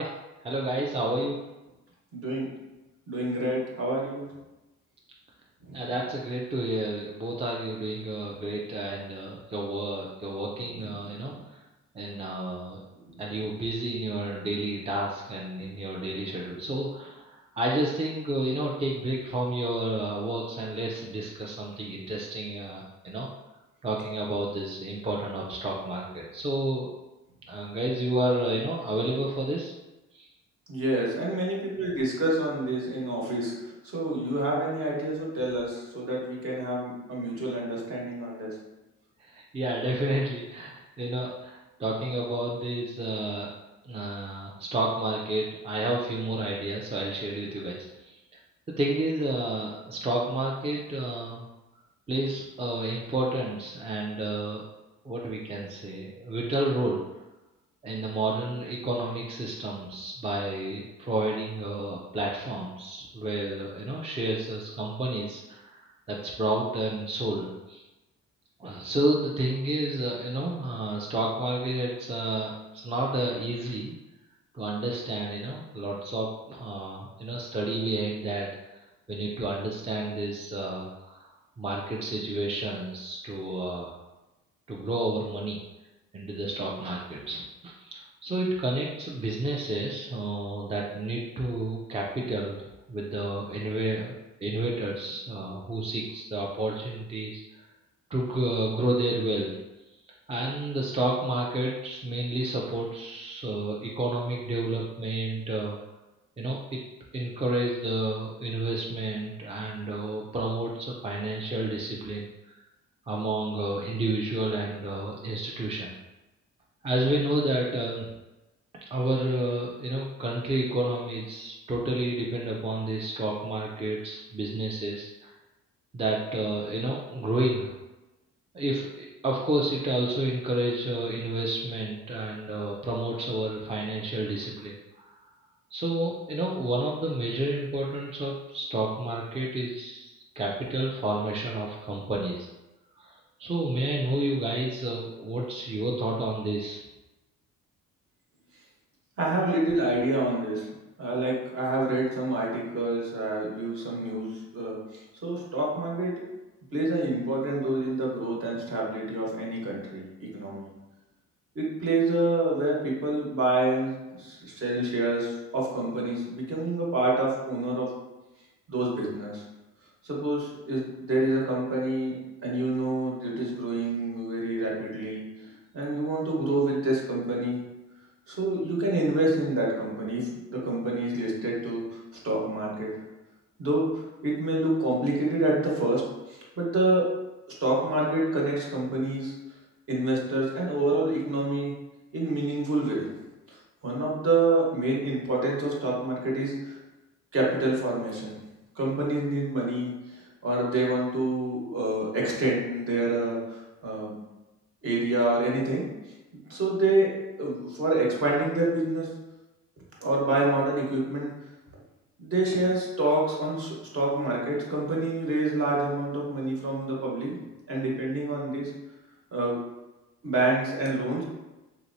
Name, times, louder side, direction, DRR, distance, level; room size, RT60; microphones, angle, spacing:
voice 1, 0.0-1.4 5.7-11.6 11.9-12.8 13.2-23.3 23.8-26.9 27.5-29.7 30.1-30.3 39.2-43.5 43.8-48.2 48.7-51.5 52.1-54.6 55.0-57.0 57.8-67.8 68.6-74.0 74.5-78.5 79.1-84.0 84.7-85.6 86.1-94.1 94.4-97.4 98.1-99.6 100.3-105.8 106.4-106.8 107.1-112.5 113.1-115.9 116.8-118.1 118.7-125.3 125.9-127.8 128.5-135.1 135.7-142.5 143.0-146.8, right 1 dB, 20° right, -2 dB, 0.4 m, -30 dB
voice 2, 2.1-2.5 3.1-4.2 5.6-5.8 10.8-10.9 11.2-11.4 15.6-15.7 30.7-38.5 149.2-150.7 151.0-156.2 156.7-160.7 161.5-167.9 168.7-169.4 170.0-172.1 172.4-177.6 178.3-182.0 182.2-182.9 183.6-186.0 186.3-187.1 187.6-189.3 189.9-191.7 192.1-193.1 193.5-193.6 193.8-196.8 197.3-198.4 198.7-204.2 204.8-205.8 206.5-209.1 210.0-211.3 212.2-217.4 217.7-218.7 219.3-219.6 220.2-221.2, right 2 dB, 50° right, -3 dB, 1.2 m, -27 dB
3.2 x 2.9 x 2.7 m, 1.0 s
cardioid pair, 90°, 30 cm